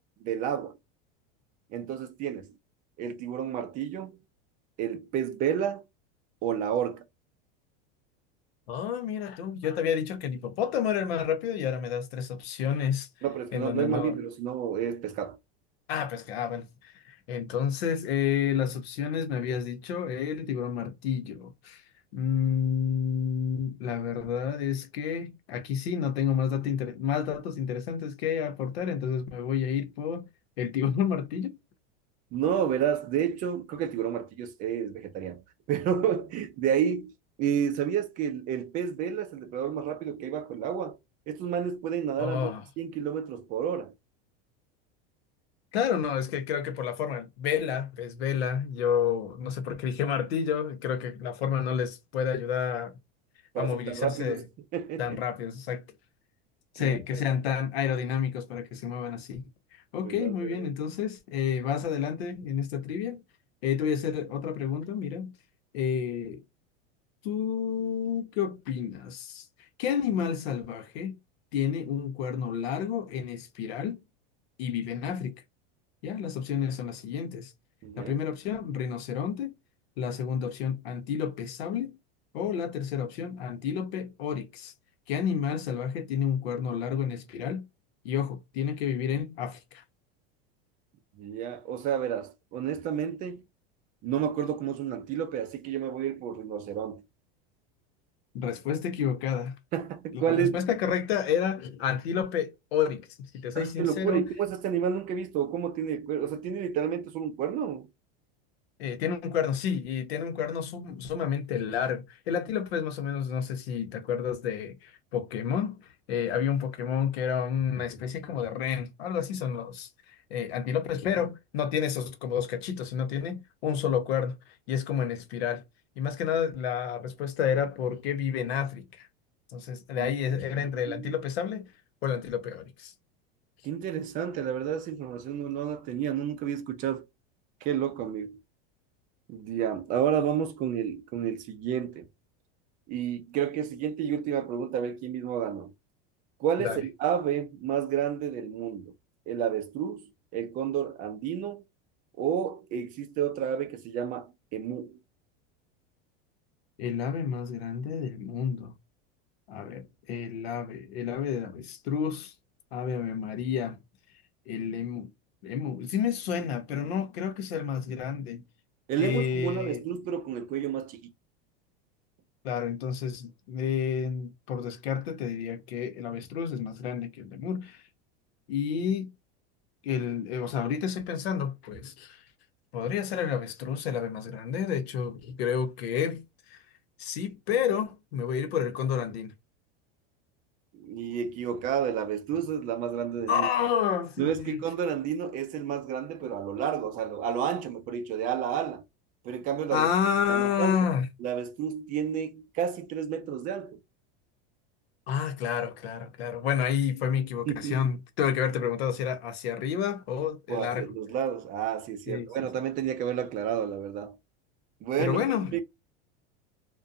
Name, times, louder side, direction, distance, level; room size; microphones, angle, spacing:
voice 1, 0.2-0.7 1.7-2.5 3.0-4.2 4.8-5.8 6.4-7.0 13.2-15.4 32.3-35.4 35.7-37.1 37.4-41.0 41.3-43.9 53.5-54.4 54.7-55.0 56.8-57.2 60.0-60.7 77.8-78.2 91.2-93.4 94.0-97.0 99.7-100.6 103.6-107.9 129.9-130.1 130.6-131.2 133.6-137.0 137.6-138.4 139.3-142.1 142.9-145.7 146.4-148.9 149.3-151.6 152.2-155.0 168.9-171.1 190.7-193.5 194.2-198.8 199.2-199.9 200.3-200.8 201.2-203.8 207.5-207.8 210.5-214.2 214.8-215.2 215.5-215.6, right 9 dB, 30° right, 0.4 m, -30 dB
voice 2, 8.7-13.1 13.5-14.2 15.9-21.8 22.1-30.3 30.6-31.6 42.2-42.6 45.7-52.9 53.6-54.4 55.0-55.8 56.7-59.4 59.9-63.2 63.6-65.3 65.7-66.4 67.2-69.4 69.8-71.2 71.5-74.0 74.6-75.4 76.0-77.5 78.0-79.5 80.0-82.0 82.3-84.7 85.1-87.7 88.0-89.8 98.3-99.5 100.1-103.1 103.3-104.2 108.8-115.8 116.1-119.9 120.3-124.4 124.7-125.6 126.0-129.1 129.5-131.7 132.0-132.9 146.6-146.8 156.8-158.7 159.5-162.3 162.7-163.8 164.5-165.1 165.4-168.4 169.0-169.8 172.4-177.8 178.5-179.1 179.8-182.2 182.7-186.2 186.5-186.6 187.0-189.3 193.3-194.6 199.7-201.1 205.1-210.8 212.1-212.3 215.0-215.5, left 8 dB, 90° left, 0.8 m, -30 dB
2.5 x 2.2 x 2.4 m
supercardioid pair, 155°, 30 cm